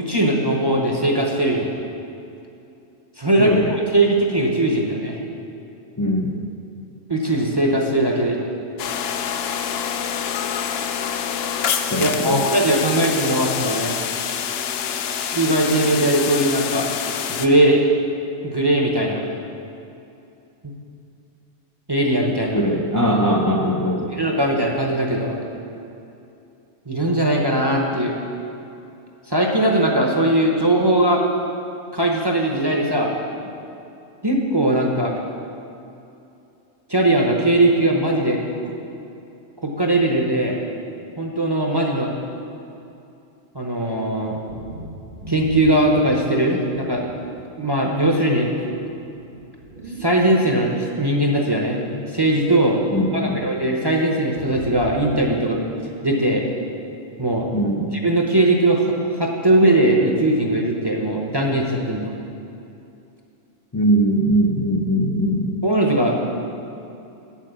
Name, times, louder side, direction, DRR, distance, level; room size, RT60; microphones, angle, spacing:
voice 1, 0.0-1.7 3.2-5.2 7.1-8.4 12.0-13.9 15.2-16.9 17.3-17.9 18.4-19.2 20.6-20.7 21.9-22.6 24.1-25.4 26.9-28.2 29.3-31.2 31.9-33.1 34.2-35.1 36.9-38.7 39.6-40.6 41.2-42.1 43.5-44.4 45.3-47.1 47.6-48.5 50.0-51.8 52.1-52.8 53.1-55.6 56.0-56.5 57.2-57.5 58.0-62.1 65.6-66.1, right 1 dB, 20° right, 0 dB, 0.8 m, -19 dB
voice 2, 3.4-3.7 6.0-6.4 11.9-12.5 22.5-24.1 52.9-53.4 57.5-57.9 63.7-65.5, equal, 20° left, -1 dB, 0.5 m, -20 dB
sound 1, 8.8-17.5, left 8 dB, 65° left, 0.7 m, -26 dB
sound 2, 44.5-46.3 46.7-47.4 47.8-50.9 51.3-52.9 53.1-53.5 54.0-55.2 55.5-55.9, right 2 dB, 80° right, 1.7 m, -39 dB
8.8 x 7.4 x 6.7 m, 2.7 s
omnidirectional pair, 1.3 m